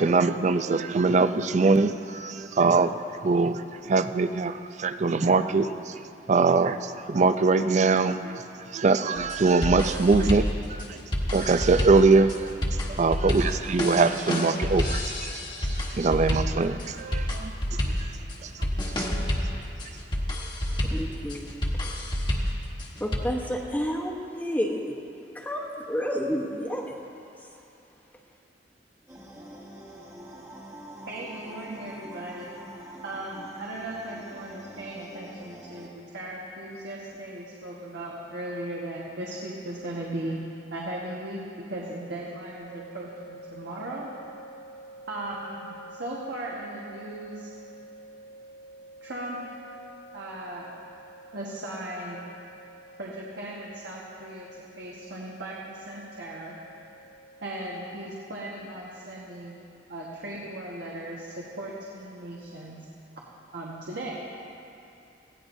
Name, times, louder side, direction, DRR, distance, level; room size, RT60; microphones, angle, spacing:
voice 1, 0.0-6.0 6.3-10.4 10.7-11.0 11.3-12.5 12.9-17.5 17.8-18.1 18.4-18.7 19.0-19.1, right 4 dB, 40° right, 11 dB, 0.4 m, -23 dB
sound 1, 9.2-23.2, equal, 25° left, 1.3 m, -29 dB
voice 2, 20.8-21.5 23.0-25.0 25.3-26.9, equal, 10° left, -3 dB, 1.0 m, -30 dB
sound 2, 29.1-35.9, right 1 dB, 15° right, 1.2 m, -45 dB
voice 3, 31.1-32.5 33.0-40.4 40.7-44.1 45.1-47.5 49.0-49.6 50.1-50.7 51.3-52.3 53.0-54.5 54.8-56.6 57.4-59.6 59.9-62.8 63.5-64.2, right 1 dB, 80° right, -5 dB, 1.5 m, -37 dB
sound 3, 42.5-58.1, right 2 dB, 60° right, 3.0 m, -49 dB
19.5 x 15.0 x 2.7 m, 2.7 s
head